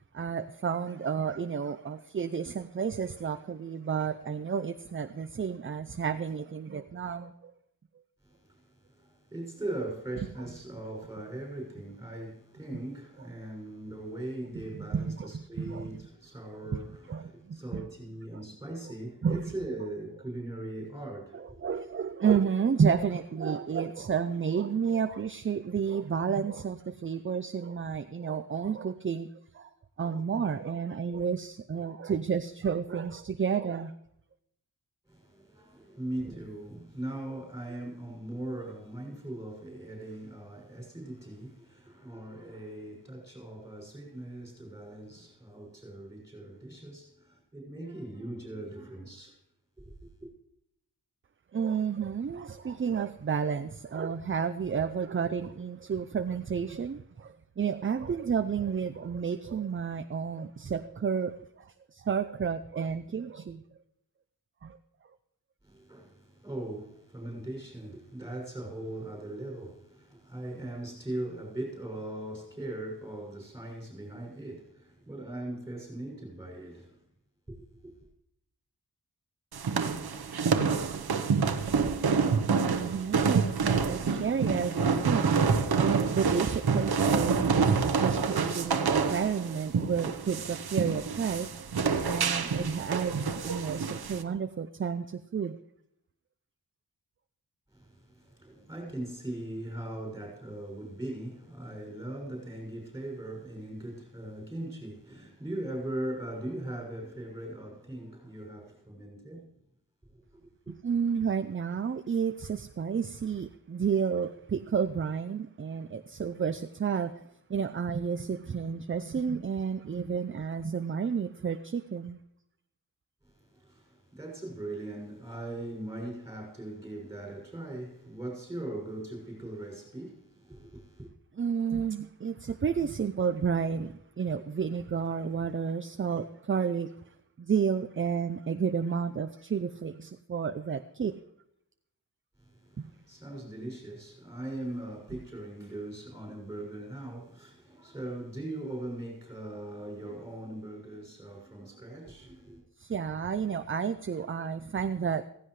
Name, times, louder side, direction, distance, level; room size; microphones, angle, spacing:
voice 1, 0.1-7.5 14.9-16.1 17.1-17.8 18.3-18.4 19.2-19.5 21.3-29.3 29.5-29.7 30.0-33.9 51.5-63.6 64.6-64.8 82.5-91.7 92.0-95.6 110.8-117.1 117.5-122.2 131.4-136.9 137.4-141.1 142.8-142.9 152.8-155.3, right 6 dB, 35° right, 0.5 m, -31 dB
voice 2, 8.2-21.4 35.1-49.4 49.8-49.9 65.6-77.0 77.5-77.6 97.7-109.5 123.2-131.1 142.4-152.6, right 1 dB, 10° right, 6.5 m, -40 dB
sound 1, 79.5-94.2, right 5 dB, 85° right, 1.1 m, -27 dB
16.0 x 15.5 x 3.2 m
wide cardioid pair, 180°, 37 cm